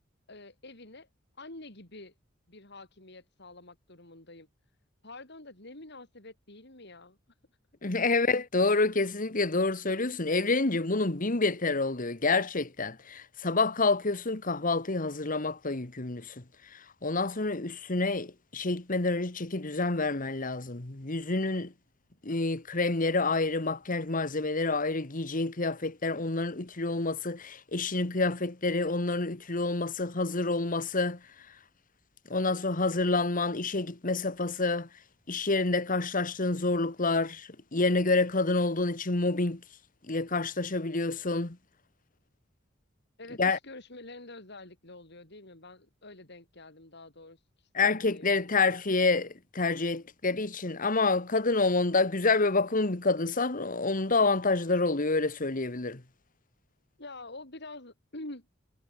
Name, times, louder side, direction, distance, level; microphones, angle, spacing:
voice 1, 0.3-1.1 1.4-2.1 2.5-4.5 5.0-7.2 43.2-48.6 57.0-58.5, left 2 dB, 60° left, 5.3 m, -47 dB
voice 2, 7.8-16.3 17.0-21.7 22.2-31.2 32.3-34.9 35.3-39.6 40.1-41.6 43.4-43.6 47.7-56.0, left 3 dB, 45° left, 1.7 m, -28 dB
head